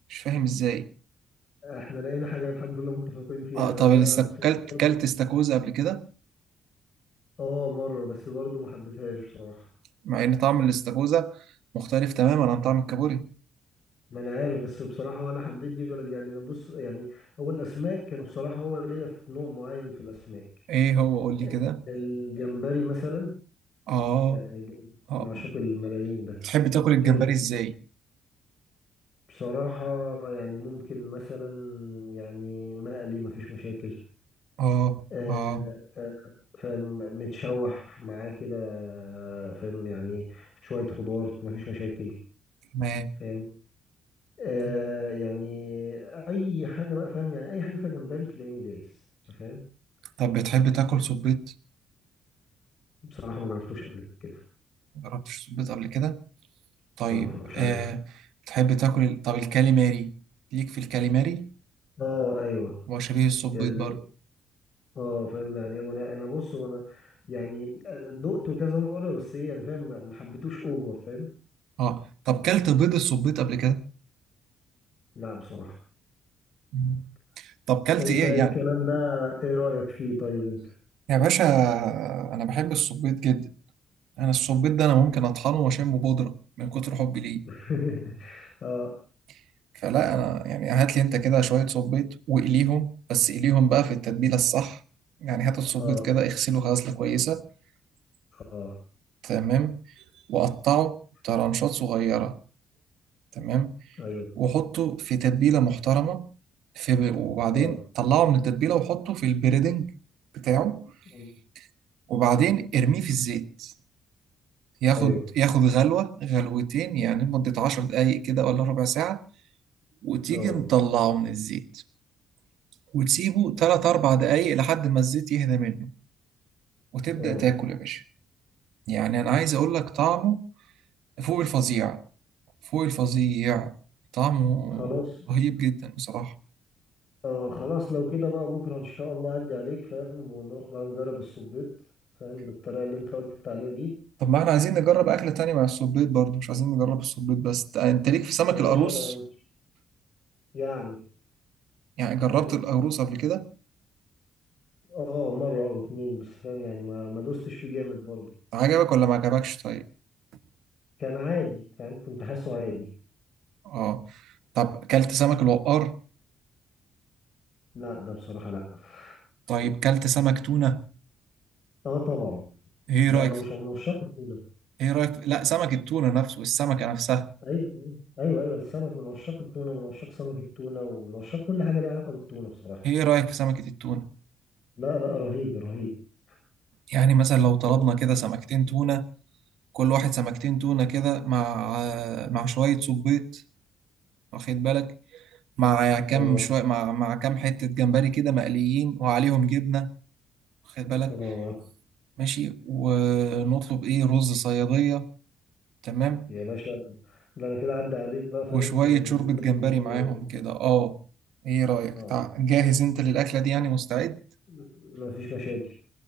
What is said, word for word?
مش فاهم ازاي. احنا لقينا حاجة الحمد لله متفقين اه، فيها. طب الاستك... ففي كلت كلت استاكوزا قبل كده؟ اه مرة بس برضه ما حبيتهاش بصراحة. مع ان طعم الاستاكوزا مختلف تماما عن طعم الكابوريا. ما انا عارف بس بصراحة وانا حبيت دي ولا دي. يعني بص يعني هو الاسماك كانوا بصراحة، هو ليا في نوع معين في الاسماك. ايه هو؟ قول لي كده. الجمبري مثلا. اه. يعني من اه. عشاق الملايين ده. تحب تاكل الجمبري ازاي؟ بصراحة يعني ممكن مثلا يعني مقلي مفيش مشاكل. اه. اه. آه، آه، فاهم متشوح معاه كده. فاهم يعني شوية خضار مفيش مشاكل. تمام. فاهم. آه يعني أي حاجة بقى فاهم، يعني أي حاجة فيها جمبري تلاقيني دايس. أنت فاهم. طب بتحب تاكل صبيط؟ بصراحة ما جربتوش قبل كده. مجربتش صبيط قبل كده؟ طيب، اه مش عارف. آه بتحب تاكل ال- طب الكاليماري؟ ليك في الكاليماري؟ اه ايوه. هو شبيه الصبيط يعني برضه. اه فاهم يعني انا انا بص وانا يعني دقته كذا مره بس ايه يعني فاهم ما حبيتوش اوفر فاهم. اه، طب كلت بيض الصبيط قبل كده؟ لا بصراحه. مم. طب كلت انت ايه يعني؟ الكلام ده ايه رايك فيه طيب انت؟ يا باشا، انا بحب الصبيط جدا. انا الصبيط ده انا ممكن اطحنه واشمه بودرة من كتر حبي ليه. اه فلا انا يعني هات لي انت كده شوية صبيط واقليهم، بس اقليهم بقى في التتبيلة الصح. يعني هات الصبيط اه كده اغسله غسلة كويسة. اه تمام. وقطعه طرنشات صغيرة. تمام. ايوه وحطه في تتبيلة محترمة. في اه وبعدين طلعه من التتبيلة وحطه في البريدنج بتاعه. وبعدين ارميه في الزيت. ياخد ايوه ياخد غلوة غلوتين يعني لمدة عشر دقايق كده ولا ربع ساعة. وتيجي اه مطلعه من الزيت. وتسيبه تلات أربع دقايق لحد ما الزيت يهدى منه. وتبدأ اه تاكل يا باشا. يعني أنا عايز أقول لك طعمه فوق الفظيع. فوق الفظيع. طعمه خلاص. رهيب جدا بصراحة. اه خلاص لو كده بقى بكره ان شاء الله اعدي عليك فاهم ونروح بقى نجرب السبيط. فاهم بالطريقه اللي انت قلت عليها دي. طب ما احنا عايزين نجرب أكلة تانية مع الصبيط برضه، مش عايزين نجرب الصبيط بس. انت ليك في سمك قشطه. القاروص؟ يعني يعني جربت القاروص قبل كده؟ اه مرة أو اتنين بس فاهم يعني ما ما دوستش فيه جامد برضه. عجبك ولا ما عجبكش طيب؟ كان عادي فاهم كنت حاسه عادي. اه. طب كلت سمك الوقار؟ لا ده بصراحة لا. طيب كلت سمك تونة؟ اه طبعا. ايه ده أنا مش رأيك؟ أنا مش شاطر كده. ايه رأيك لا، سمك التونة نفسه، السمكة نفسها. أيوه أيوه أيوه السمك من عشاق التونة ومن عشاق سمك التونة ومن عشاق كل حاجة ليها علاقة بالتونة بصراحة. ايه رأيك في سمكة التونة؟ لا لا رهيب رهيب. يعني مثلا لو طلبنا كده سمكتين تونة، كل واحد سمكتين تونة كده مع مع شوية صبيط، واخد بالك؟ مع كام اه شوية مع مع كام حتة جمبري كده مقليين وعليهم جبنة، واخد بالك؟ اه ماشي. ونطلب ايه؟ رز صيادية. تمام. يا باشا. ده أنا كده عدى عليك بقى فاهم وشوية شوربة نجيب جمبري أكل معاهم كده. اه. ايه رأيك؟ اه تع- جاهز انت للأكلة دي يعني؟ مستعد؟ ما فيش مشاكل.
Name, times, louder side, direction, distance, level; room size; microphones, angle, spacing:
voice 1, 0.1-0.9 3.6-6.1 10.0-11.4 11.7-13.3 20.7-21.8 23.9-24.5 25.1-25.5 26.4-27.8 34.6-35.7 42.7-43.1 50.2-51.5 54.9-56.2 57.0-58.0 58.5-60.1 60.5-61.5 62.9-64.0 71.8-73.8 76.7-77.0 77.4-78.5 81.1-83.5 84.2-87.5 89.7-94.8 95.2-97.5 99.2-99.8 100.3-101.0 101.2-102.4 103.3-103.8 104.4-106.3 106.7-109.9 110.3-110.9 111.5-111.7 112.1-113.7 114.8-119.2 120.0-121.8 122.9-125.9 126.9-128.0 128.9-130.4 131.2-132.0 132.7-133.7 134.1-135.0 135.3-136.3 144.2-149.1 152.0-153.5 158.5-159.9 163.6-164.2 164.5-165.9 169.5-170.9 172.9-173.4 174.8-177.3 182.8-184.1 186.9-189.1 189.7-193.4 194.3-195.2 195.6-199.9 200.8-201.2 202.2-205.1 205.8-206.3 208.5-211.0 211.4-214.2, right 9 dB, 85° right, 1.4 m, -24 dB
voice 2, 1.6-4.8 7.4-9.7 14.1-20.4 21.4-21.6 21.9-23.4 24.3-26.4 27.0-27.2 29.3-34.0 35.1-42.2 43.2-43.5 44.4-48.8 49.3-49.6 53.0-54.4 57.1-57.9 62.0-62.7 63.5-64.0 64.9-71.3 75.1-75.7 78.0-80.7 87.4-89.0 95.8-96.1 98.3-98.7 104.0-104.3 107.5-107.7 111.1-111.3 114.9-115.2 120.3-120.6 127.2-127.4 134.8-135.3 137.2-141.7 142.2-144.0 148.5-149.2 150.5-151.0 152.3-152.5 154.9-158.3 161.0-162.9 167.7-169.2 171.8-172.4 173.0-174.4 177.4-182.8 184.8-186.0 187.6-187.7 196.1-196.4 200.9-201.6 206.3-210.1 211.9-212.2 214.5-215.7, left 4 dB, 55° left, 7.0 m, -33 dB
25.5 x 20.5 x 2.8 m
cardioid pair, 90°, 0 cm